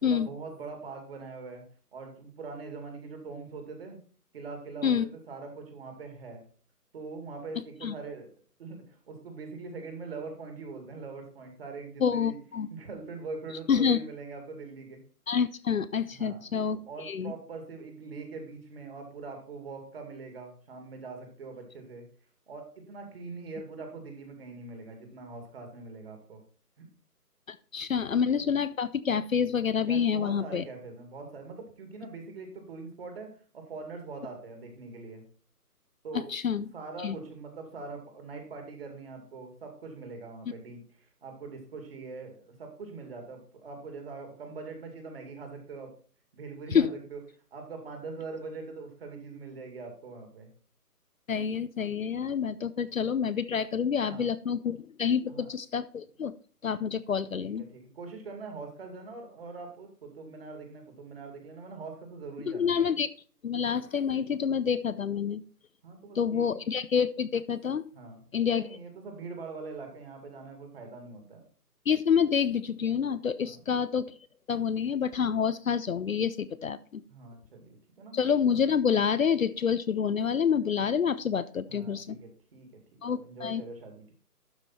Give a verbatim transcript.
पूरा हुँ, बहुत बड़ा पार्क बनाया हुआ है और जो पुराने ज़माने के जो टोम्ब्स होते थे, किला किला होते हुँ। थे, सारा कुछ वहाँ पे है। तो वहाँ पे एक तो अच्छा। सारे उसको बेसिकली सेकंड में लवर पॉइंट ही बोलते हैं, लवर्स पॉइंट सारे जितने भी ओह! गर्लफ्रेंड बॉयफ्रेंड होते हैं उधर ही मिलेंगे आपको दिल्ली के। अच्छा, अच्छा, हाँ, अच्छा, और ओके। प्रॉपर से एक लेक है बीच में और पूरा आपको वॉक का मिलेगा, शाम में जा सकते हो आप अच्छे से। और इतना क्लीन एयर पूरा आपको दिल्ली में कहीं नहीं मिलेगा, जितना हौस खास में मिलेगा आपको। अच्छा, मैंने सुना है काफ़ी कैफ़ेज़ वग़ैरह भी कैफ हैं बहुत वहाँ सारे पे। कैफेज़ हैं, बहुत सारे मतलब क्योंकि ना बेसिकली एक तो टूरिंग स्पॉट है और फॉरेनर्स बहुत आते हैं देखने के लिए। तो अच्छा, सारा ओके। कुछ मतलब सारा प नाइट पार्टी करनी है आपको, सब कुछ मिलेगा वहाँ हुँ, पे डी आपको डिस्को चाहिए, सब कुछ मिल जाता है। प आपको जैसा कम बजट में चाहिए तो मैगी खा सकते हो आप, भेलपूरी खा सकते हो। आपका पाँच दस हज़ार बजट है तो उसका भी चीज़ मिल जाएगी आपको वहाँ पे। सही है, सही है यार। मैं तो फिर चलो मैं भी ट्राई करूँगी, आप भी हाँ, लखनऊ घूम कहीं पे कुछ हाँ। स्टक होती हो तो आप मुझे कॉल कर ठीक लेना। है, ठीक है। कोशिश करना है हौस खास जाना और और आप कुतुब मीनार देखना है, कुतुब मीनार देख लेना, वरना हौस खास तो ज़रूरी कुतुब जाना मीनार है। में देख मैं लास्ट टाइम आई थी तो मैं देखा था मैंने। हाँ, तो बस तो वो यही इंडिया गेट भी देखा था। हाँ, इंडिया नहीं, नहीं, गेट ये तो सब भीड़-भाड़ वाले इलाके हैं, यहाँ पे जाने का कोई फ़ायदा नहीं होता है। ये सब मैं देख भी चुकी हूँ ना, तो हाँ, इसका तो इतना वो नहीं है, बट हाँ हौस खास जाऊंगी, ये सही बताया आपने। हाँ, चलिए ठीक है ना? चलो मुझे ना बुला रहे हैं, रिचुअल शुरू होने वाले हैं, मैं बुला रहे हैं, मैं आपसे बात करती हूँ हाँ, फिर से। ठीक है, ठीक है, ठीक है, चलो ओके एन्जॉय बाय। करो शादी।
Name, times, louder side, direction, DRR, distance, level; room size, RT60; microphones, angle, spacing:
voice 1, 0.0-1.6 1.9-4.0 4.3-6.4 6.9-8.3 8.6-12.4 12.7-15.0 16.1-16.4 16.9-22.1 22.5-26.4 26.8-26.9 29.9-33.3 33.5-35.2 36.0-36.3 36.7-45.9 46.3-47.2 47.5-50.5 54.0-54.3 55.3-55.5 57.4-62.9 65.8-66.6 67.9-68.2 68.5-71.4 73.4-73.6 77.1-78.2 81.7-82.7 83.0-84.1, right 4 dB, 40° right, 4 dB, 2.4 m, -42 dB
voice 2, 12.0-12.7 13.7-14.0 15.3-17.3 27.5-30.6 36.3-36.7 37.0-37.2 46.7-46.9 51.3-56.3 56.6-57.6 62.5-63.1 63.4-65.4 66.1-67.9 68.3-68.8 71.9-74.2 74.5-77.0 78.1-82.2 83.0-83.6, left 7 dB, 60° left, 16 dB, 0.5 m, -28 dB
12.0 x 5.2 x 4.1 m, 0.42 s
figure-of-eight pair, 155°, 47 cm